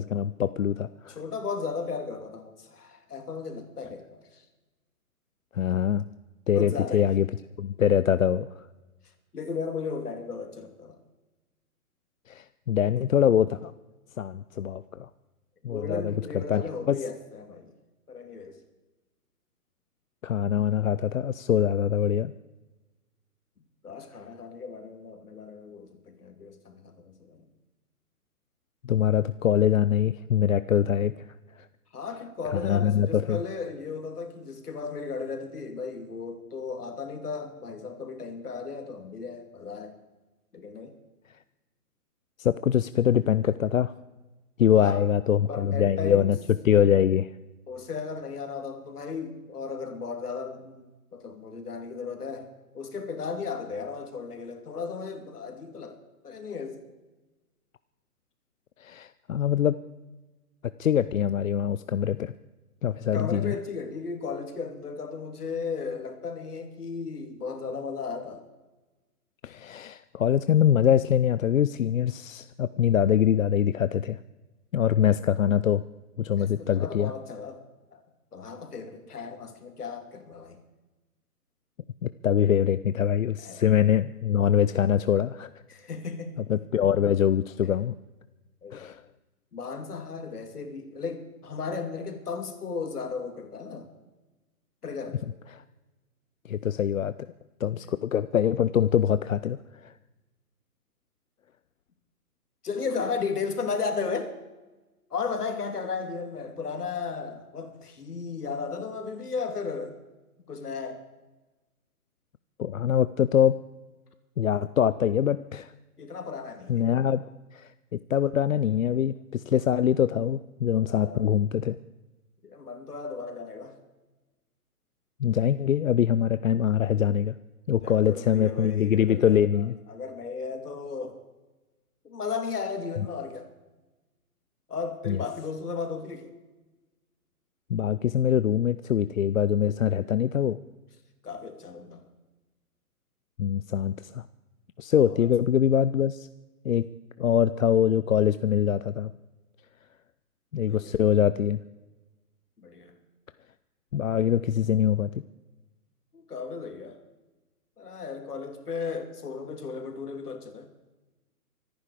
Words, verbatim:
इसका नाम पपलू था। छोटा बहुत ज्यादा प्यार करता था मुझसे, ऐसा मुझे लगता है। हाँ तेरे पीछे आगे पीछे घूमते रहता था वो। लेकिन यार मुझे वो डैनी का अच्छा लगता था। डैनी थोड़ा वो था शांत स्वभाव का, वो ज्यादा कुछ करता नहीं, बस खाना वाना खाता था, सो जाता था बढ़िया। खाना खाने के बारे में अपने बारे में बोल सकते हैं कि खाना खाता था। तुम्हारा तो कॉलेज आना ही मिरेकल था एक। हाँ कि कॉलेज खाना आने से खाना तो जस्ट फिर पहले ये होता था कि जिसके पास मेरी गाड़ी रहती थी भाई वो तो आता नहीं था, भाई साहब कभी टाइम पे आ जाए तो हम भी जाए, मजा आए। लेकिन नहीं। सब कुछ उस पर तो डिपेंड करता था कि वो हाँ आएगा तो हम पर कॉलेज एट जाएंगे वरना टाइम्स छुट्टी हो जाएगी। उससे अगर नहीं आना होता तो भाई, और अगर बहुत ज्यादा मतलब मुझे जाने की जरूरत है, उसके पिताजी आते थे यार मुझे छोड़ने के लिए, थोड़ा सा मुझे अजीब तो लगता है। नहीं हाँ मतलब अच्छी कटी है हमारी वहाँ उस कमरे पे काफ़ी सारी कमरे पे चीज़ें। अच्छी घटी कि कॉलेज के अंदर का तो मुझे लगता नहीं है कि बहुत ज्यादा मजा आया था। कॉलेज के अंदर मज़ा इसलिए नहीं आता क्योंकि सीनियर्स अपनी दादागिरी दादा ही दिखाते थे, और मैस का खाना तो पूछो मत इसका इतना खाना तो घटिया। बहुत अच्छा था। तुम्हारा तो फेवरेट है, मस्ती में क्या कर रहा भाई। इतना भी फेवरेट नहीं था भाई, उससे है। मैंने नॉन वेज खाना छोड़ा, अब मैं प्योर वेज हो चुका हूँ। मांसाहार वैसे भी लाइक हमारे अंदर के तम्स को ज्यादा वो करता है ना, ट्रिगर। ये तो सही बात है, तुम इसको तो करता ही हो, पर तुम तो बहुत खाते हो। चलिए ज्यादा डिटेल्स पर ना जाते हुए और बताएं क्या चल रहा है जीवन में। पुराना वक्त ही याद आता तुम्हें अभी भी या फिर कुछ नया है? पुराना वक्त तो अब याद तो आता ही है, बट इतना पुराना नहीं है। नया इतना पुराना नहीं है अभी, पिछले साल ही तो था वो जब हम साथ में घूमते थे। ये मन तो है दोबारा जाने का। जाएंगे, अभी हमारा टाइम आ रहा है जाने का, वो कॉलेज चलो से सही हमें है अपनी भाई, डिग्री भी तो लेनी है। अगर नहीं है तो मजा नहीं आएगा जीवन में और क्या। और तेरी यस। बाकी दोस्तों से बात होती है कि बाकी से मेरे रूममेट से हुई थी एक बार, जो मेरे साथ रहता नहीं था वो। काफी अच्छा बंदा। हम्म, शांत सा, उससे होती है कभी कभी बात बस। एक और था वो जो कॉलेज पे मिल जाता था, एक बढ़िया उससे हो जाती है, बढ़िया। बाकी तो किसी से नहीं हो पाती। काफी सही है। हाँ यार कॉलेज पे सोनू के छोले भटूरे भी तो अच्छे थे।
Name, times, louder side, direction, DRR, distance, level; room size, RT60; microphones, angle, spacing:
voice 1, 0.0-1.1 5.5-6.0 6.5-7.3 7.6-8.6 12.3-13.7 14.2-15.1 15.6-17.0 20.2-22.3 28.8-31.1 32.5-33.4 42.4-43.9 44.6-46.4 46.6-47.3 58.8-59.8 60.8-62.3 62.8-63.6 69.4-74.2 74.7-75.8 76.2-77.1 82.0-85.5 86.5-87.9 88.7-89.0 95.5-95.6 96.5-97.1 97.6-99.9 112.6-113.6 114.4-115.7 116.7-121.8 125.2-127.4 127.7-129.8 135.1-135.2 137.7-140.6 143.4-144.3 144.8-146.3 146.6-146.9 147.2-149.1 150.5-151.6 153.9-155.2, left 9 dB, 60° left, 14 dB, 0.5 m, -24 dB
voice 2, 1.1-4.4 6.5-7.0 9.3-11.0 15.6-17.7 18.1-18.6 23.8-27.4 31.9-39.9 40.5-40.9 44.7-45.0 45.5-46.3 47.7-52.5 52.7-56.0 56.2-56.8 63.1-68.4 76.3-77.6 77.9-78.0 78.3-80.6 83.4-83.6 85.7-86.3 87.6-87.7 88.6-88.8 89.5-93.9 94.8-95.2 97.7-97.8 102.6-104.3 105.1-109.9 110.5-111.0 116.0-116.8 120.8-121.3 122.4-123.7 127.8-129.2 129.9-131.2 132.0-133.5 134.7-136.3 141.2-142.1 145.0-145.3 150.7-150.9 152.6-152.9 156.1-157.0 157.8-160.7, left 5 dB, 75° left, 6 dB, 2.9 m, -35 dB
25.0 x 10.5 x 4.9 m, 1.1 s
hypercardioid pair, 170°, 46 cm